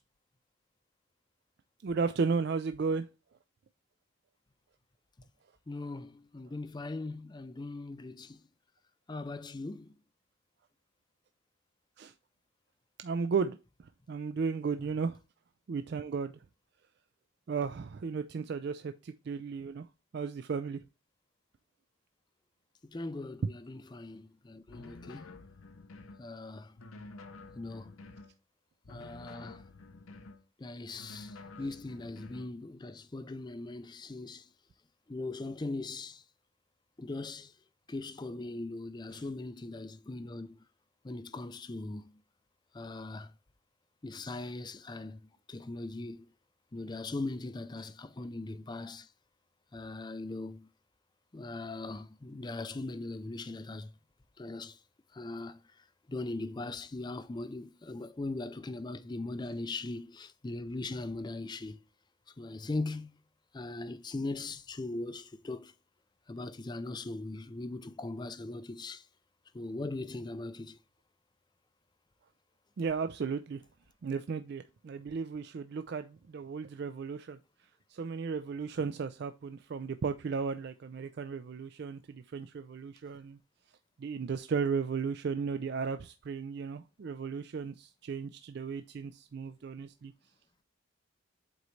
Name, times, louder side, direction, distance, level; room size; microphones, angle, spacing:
voice 1, 1.8-3.1 12.0-12.1 13.0-13.6 14.1-15.2 15.7-16.4 17.5-19.9 20.1-20.8 39.1-39.2 72.8-73.6 74.0-77.4 77.9-83.4 84.0-90.1, right 5 dB, 50° right, 0.3 m, -34 dB
voice 2, 5.7-8.4 9.1-9.9 22.8-25.4 26.2-26.8 27.6-28.0 28.9-29.6 30.6-34.5 35.1-36.2 37.0-37.5 37.9-40.6 41.0-42.2 42.7-43.3 44.0-45.2 45.5-46.3 46.7-49.1 49.7-50.7 51.3-53.9 54.4-54.8 55.1-55.6 56.1-61.8 62.4-63.1 63.5-65.7 66.3-69.0 69.5-70.8, left 2 dB, 20° left, 0.4 m, -40 dB
sound 1, 24.7-26.3 26.8-28.3 28.8-30.4 30.9-32.5, left 3 dB, 80° left, 0.7 m, -50 dB
8.0 x 4.0 x 3.1 m
head